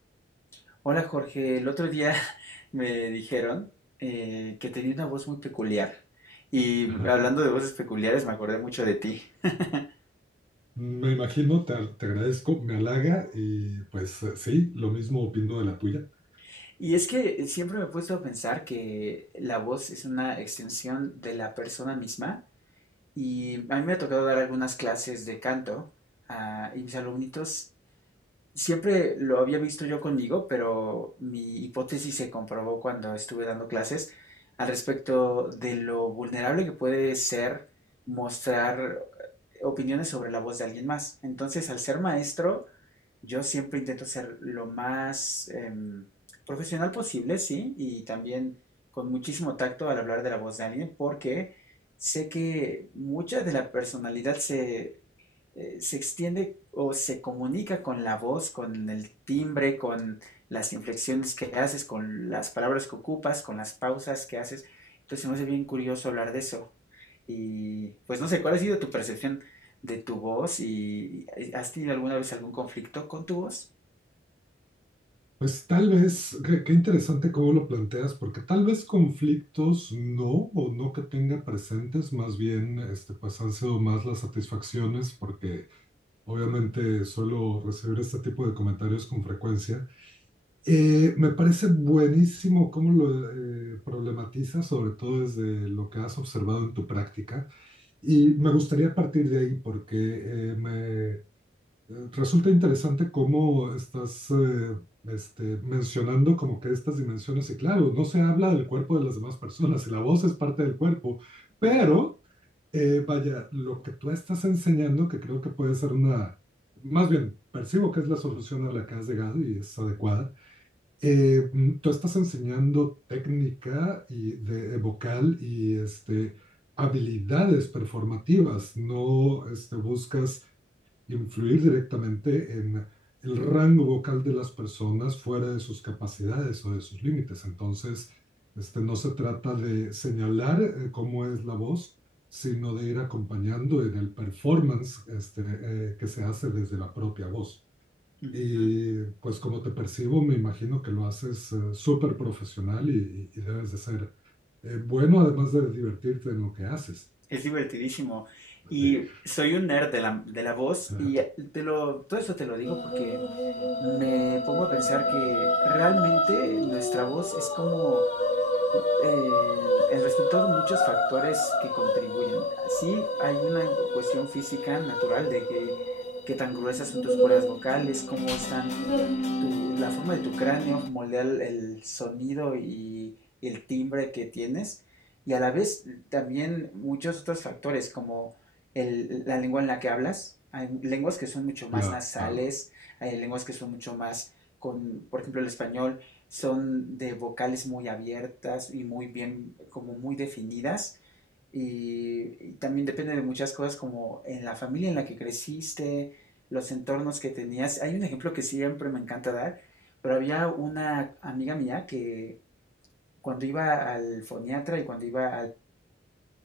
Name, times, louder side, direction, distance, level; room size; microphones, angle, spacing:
voice 1, 0.8-3.7 4.0-9.8 16.4-22.4 23.2-25.8 26.3-27.6 28.5-37.6 38.1-39.3 39.6-42.7 43.2-46.0 46.5-48.5 49.0-51.5 52.0-54.9 55.5-66.6 67.0-69.6 69.8-73.6 111.6-111.8 148.2-148.7 157.3-163.2 163.8-168.1 168.7-176.0 176.3-178.7 179.4-183.1 183.4-184.7 185.3-188.3 188.7-194.2 194.6-200.9 201.5-206.1 206.5-209.5 210.0-212.3 213.2-215.5, right 1 dB, 15° left, 1.6 m, -30 dB
voice 2, 10.8-16.0 75.4-85.6 86.3-90.2 90.6-97.8 98.0-101.2 101.9-112.1 112.7-116.3 116.8-120.6 121.0-126.3 126.8-130.4 131.1-132.8 133.2-138.0 138.6-141.9 142.3-147.5 148.3-154.1 154.6-157.0 158.8-159.0 160.9-161.1 191.7-192.4, equal, 30° right, 1.4 m, -26 dB
sound 1, 162.6-180.9, left 1 dB, 40° left, 0.5 m, -27 dB
9.3 x 3.7 x 3.4 m
head